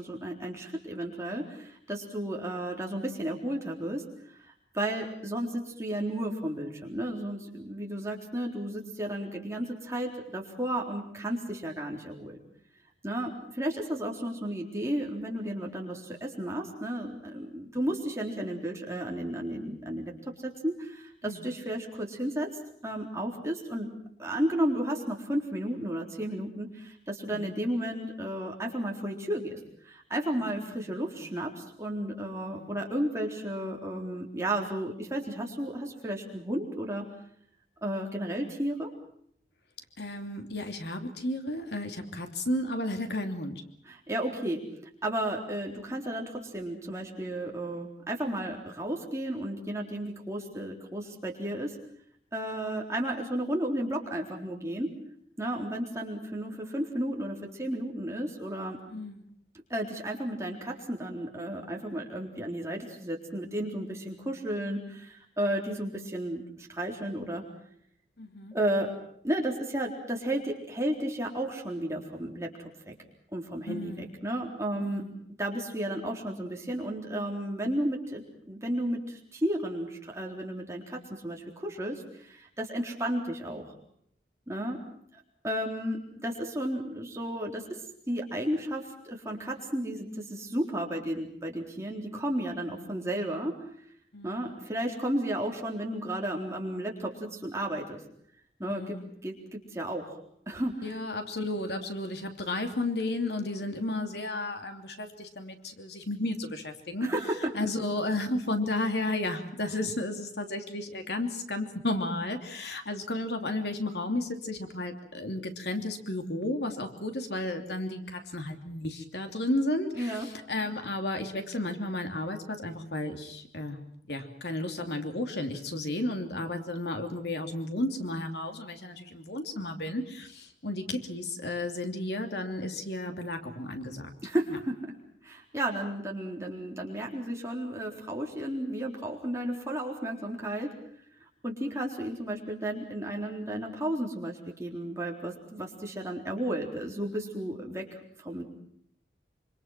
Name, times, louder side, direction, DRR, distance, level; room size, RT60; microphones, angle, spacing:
voice 1, 0.0-4.0 4.7-12.4 13.0-20.1 20.4-22.5 22.8-23.9 24.2-37.0 37.8-38.9 43.9-44.6 45.0-51.7 52.3-54.9 55.4-58.8 59.7-67.4 68.5-68.9 69.2-72.9 73.3-75.0 75.4-78.2 78.5-83.6 84.5-84.8 85.1-87.8 88.1-93.6 94.2-98.0 98.6-98.9 99.2-100.2 100.5-100.7 107.0-107.5 119.9-120.3 134.2-134.9 135.2-140.7 141.2-148.4, right 1 dB, 15° right, 0 dB, 3.9 m, -33 dB
voice 2, 21.2-21.6 27.3-27.6 30.4-31.5 32.5-32.7 40.0-43.6 58.9-59.3 65.5-65.8 68.2-68.6 73.6-74.1 74.8-75.1 92.6-93.0 94.1-94.6 98.6-99.1 100.8-107.1 107.5-123.8 124.0-134.1, left 1 dB, 75° left, 5 dB, 2.9 m, -33 dB
26.0 x 26.0 x 5.9 m, 0.67 s
head